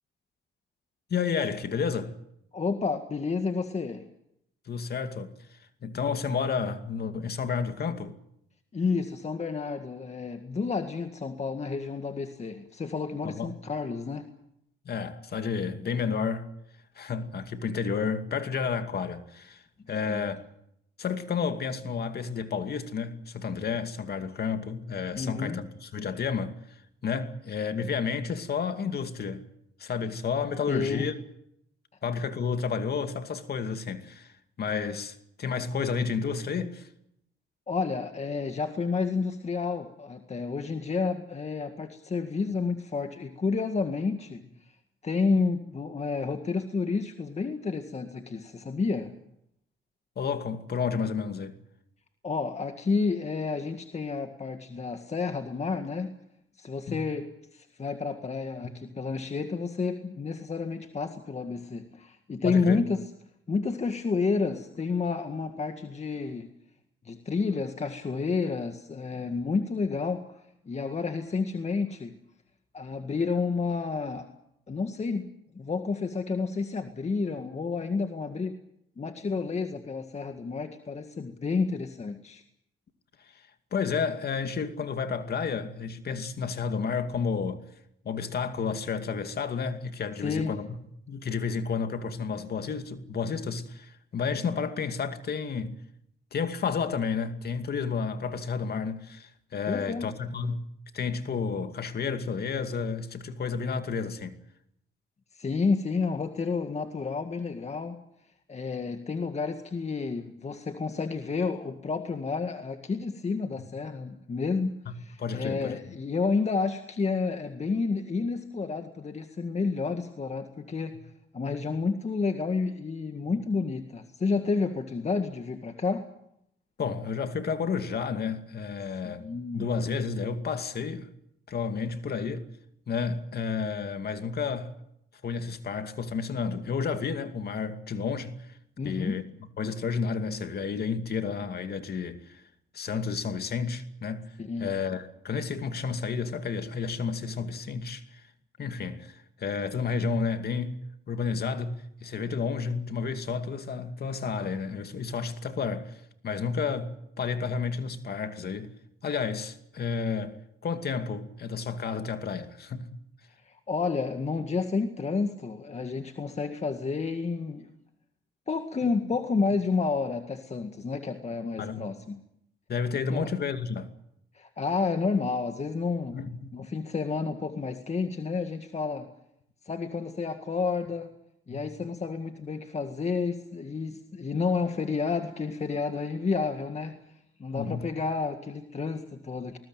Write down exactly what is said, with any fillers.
E aí, Eric, beleza? Opa, beleza, e você? Tudo certo? Então, você mora no- em São Bernardo do Campo? Isso, São Bernardo, é, do ladinho de São Paulo, na região do A B C. Você falou que mora em São Aham. Carlos, né? É, cidade bem menor, aqui pro interior, perto de Araraquara. É, sabe que quando eu penso no A B C D paulista, né? Santo André, São Bernardo do Campo, é, São Caetano do Uhum. Sul e Diadema, né? É, me vem à mente só indústria, sabe? Só metalurgia, Sei. fábrica que o Lula trabalhou, sabe? Essas coisas assim. Mas tem mais coisa além de indústria aí? Olha, é, já foi mais industrial até. Hoje em dia, é, a parte de serviços é muito forte. E, curiosamente, tem é, roteiros turísticos bem interessantes aqui, você sabia? Ô, louco, por onde mais ou menos aí? Ó, aqui é, a gente tem a parte da Serra do Mar, né? Se você vai para a praia aqui pela Anchieta, você necessariamente passa pelo A B C. E tem Pode crer. muitas, muitas cachoeiras, tem uma, uma parte de, de trilhas, cachoeiras, é muito legal. E agora, recentemente, abriram uma, eu não sei, vou confessar que eu não sei se abriram ou ainda vão abrir uma tirolesa pela Serra do Mar que parece ser bem interessante. Pois é, é, a gente quando vai para a praia, a gente pensa na Serra do Mar como um obstáculo a ser atravessado, né? E que de vez em Sim, quando, que de vez em quando proporciona umas boas vistas, boas vistas, mas a gente não para pra pensar que tem, tem o que fazer lá também, né? Tem turismo lá na própria Serra do Mar, né? pois É, é. então, você tá falando que tem tipo cachoeiro, tirolesa, esse tipo de coisa bem na natureza, assim. Sim, sim, é um roteiro natural, bem legal. É, tem lugares que você consegue ver o o próprio mar aqui de cima da serra mesmo. Pode crer, pode É, crer. e eu ainda acho que é, é bem in- inexplorado, poderia ser melhor explorado, porque é uma região muito legal e, e muito bonita. Você já teve a oportunidade de vir para cá? Bom, eu já fui para Guarujá, né? É, Sim. duas vezes, daí eu passei provavelmente por aí, né? É, mas nunca fui nesses parques que você está mencionando. Eu já vi, né, o mar de longe Uhum. e uma coisa extraordinária, né? Você vê a ilha inteira, lá, a ilha de Santos e São Vicente, né? Sim. É, que eu nem sei como que chama essa ilha, será que a ilha, a ilha chama-se São Vicente? Enfim, é toda uma região, né, bem urbanizada e você vê de longe, de uma vez só, toda essa, toda essa área, né? Isso, isso eu acho espetacular, mas nunca parei para realmente ir nos parques aí. Aliás, é, quanto tempo é da sua casa até a praia? Olha, num dia sem trânsito, a gente consegue fazer em pouco, um pouco mais de uma hora até Santos, né? Que é a praia mais Cara, próxima. deve ter ido um monte Então, de vezes já. ah, é normal. Às vezes num, num fim de semana um pouco mais quente, né? A gente fala, sabe quando você acorda e aí você não sabe muito bem o que fazer e, e não é um feriado, porque em feriado é inviável, né? Não dá para Uhum. pegar aquele trânsito todo aqui.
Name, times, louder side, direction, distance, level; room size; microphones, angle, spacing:
voice 1, 1.1-2.1 4.7-8.1 13.2-13.5 14.8-16.5 17.0-19.6 19.9-20.4 21.0-26.6 27.0-29.4 29.8-31.1 32.0-34.3 34.6-36.9 50.2-51.6 56.9-57.0 62.4-62.8 69.2-69.3 83.7-87.6 88.0-90.7 91.1-95.8 96.3-100.6 100.9-104.3 114.9-115.0 115.2-115.8 121.5-121.8 123.2-123.3 126.8-129.2 129.5-131.1 131.5-132.5 132.9-134.7 135.2-138.5 138.8-139.2 139.6-142.4 142.7-144.3 144.6-148.2 148.6-150.8 151.1-158.7 159.0-160.4 160.6-162.9 168.8-168.9 171.6-171.9 172.7-173.9 176.1-176.5 181.5-181.6 187.5-187.9, left 5 dB, 55° left, 2.4 m, -31 dB
voice 2, 2.5-4.1 8.7-14.3 20.1-20.3 25.1-25.6 30.7-31.0 37.7-44.4 45.0-49.1 52.2-56.1 56.6-57.3 57.5-63.0 63.5-66.5 67.1-70.2 70.7-72.1 72.7-74.3 74.7-75.3 75.5-78.6 79.0-82.4 90.2-90.5 99.7-100.1 105.3-108.0 108.5-120.9 121.3-126.1 129.0-129.7 138.8-139.2 144.4-144.7 163.5-167.7 168.5-172.2 172.9-173.3 174.3-176.2 176.5-179.1 179.6-181.1 181.5-187.0 187.4-189.6, left 4 dB, 35° left, 1.9 m, -30 dB
20.5 x 20.0 x 9.2 m
cardioid pair, 90°, 20 cm